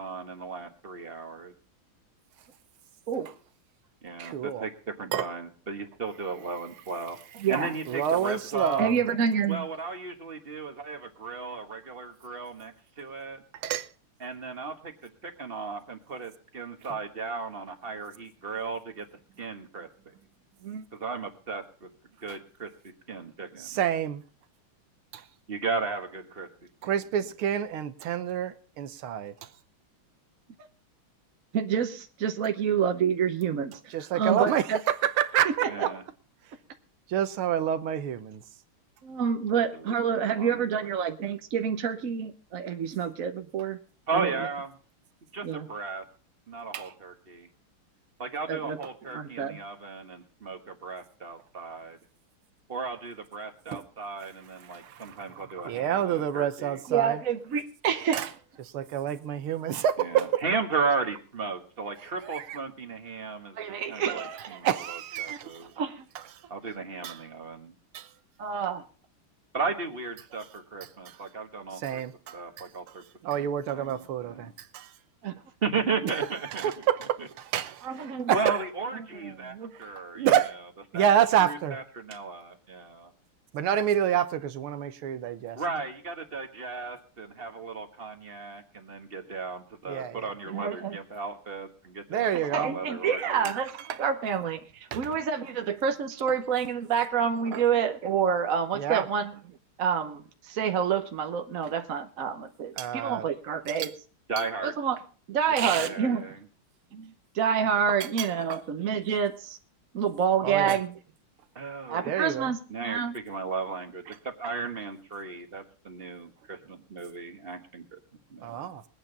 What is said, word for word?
on in the last three hours. Oh. Yeah, cool. That takes different times, but you still do it low and slow. Yeah, and then you take low the ribs off. Have you ever done your... Well, what I'll usually do is I have a grill, a regular grill next to it, and then I'll take the chicken off and put it skin side down on a higher heat grill to get the skin crispy. Because I'm obsessed with good crispy skin chicken. Same. You gotta have a good crispy. Crispy skin and tender inside. Just, just like you love to eat your humans. Just like um, I love my. Yeah. Just how I love my humans. Um, but Harlow, have you ever done your like Thanksgiving turkey? Like, have you smoked it before? Oh yeah, just yeah. a breast, not a whole turkey. Like I'll do a whole turkey in the oven and smoke a breast outside. Or I'll do the breast outside, and then like sometimes I'll do a yeah, I'll do the breast outside. Yeah, just like I like my humans. Yeah. Hams are already smoked, so like triple smoking a ham is kind of like I'll do the ham in the oven. Uh, but I do weird stuff for Christmas. Like I've done all same. sorts of stuff. Like all sorts of oh, you were talking about food, okay. Well, the orgies after, you know. The yeah, that's after. Saturnella, yeah. But not immediately after, because you want to make sure you digest. Right, you got to digest and have a little cognac, and then get down to the yeah, put yeah. on your leather gimp outfits and get there. You go. Yeah, that's our family. We always have either the Christmas story playing in the background when we do it, or um, what's yeah. that one? Um, say hello to my little. No, that's not. Um, let's see. Uh, People don't play Scarface. Die Hard. One, Die Hard. Yeah. Die Hard, you know, the midgets, little ball gag. Oh, yeah. oh, Happy Christmas. Now yeah. you're speaking my love language, except Iron Man three. That's the new Christmas movie, action Christmas movie. Oh.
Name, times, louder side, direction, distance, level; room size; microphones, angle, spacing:
voice 1, 0.0-1.5 4.0-4.7 5.0-7.2 7.5-8.9 9.5-13.4 14.2-19.1 19.4-19.9 20.9-21.9 22.2-22.7 23.1-23.8 25.5-26.5 35.6-36.0 39.7-39.9 40.3-40.6 44.1-44.7 45.3-46.0 46.5-47.5 48.2-52.0 52.7-56.8 60.0-63.6 63.9-65.7 66.5-67.7 69.5-72.0 72.3-73.0 73.3-74.5 75.6-76.7 77.2-77.3 78.3-80.3 80.9-81.1 81.4-83.1 85.6-93.5 104.3-104.7 105.8-106.4 111.5-112.1 112.7-118.0 118.3-118.6, right 4 dB, 30° right, 1.4 m, -35 dB
voice 2, 4.2-4.6 5.1-5.3 7.9-9.0 13.5-13.9 16.8-16.9 23.6-24.2 25.1-25.3 26.8-29.5 33.9-35.9 37.1-38.4 46.7-46.9 53.7-53.8 54.6-57.2 58.1-58.3 58.6-60.4 62.2-62.6 64.6-65.6 66.2-66.3 67.0-67.2 67.9-68.1 71.1-71.2 71.8-73.0 73.2-74.9 76.5-78.6 79.7-79.9 80.1-80.5 80.9-81.8 83.5-85.6 89.9-90.3 92.1-92.8 93.9-94.0 94.9-95.1 97.5-97.6 98.7-99.1 102.8-103.3 103.8-103.9 105.6-105.9 108.2-108.6 110.4-110.8 112.1-112.5 118.4-118.8, right 10 dB, 85° right, 1.8 m, -28 dB
voice 3, 7.4-7.7 8.8-9.7 20.6-20.8 31.5-33.8 34.1-34.8 35.6-35.9 39.0-43.8 44.1-44.3 45.4-45.7 48.5-48.8 49.1-49.6 56.9-58.2 63.5-64.7 65.3-65.4 65.8-66.1 68.4-68.8 75.2-75.4 77.8-78.3 79.2-79.7 90.5-91.0 92.5-93.7 94.0-99.3 99.8-103.9 104.6-105.0 105.3-106.3 106.9-109.6 109.9-110.9 111.9-113.1, right 7 dB, 55° right, 1.0 m, -28 dB
22.5 x 8.9 x 4.0 m
omnidirectional pair, 2.3 m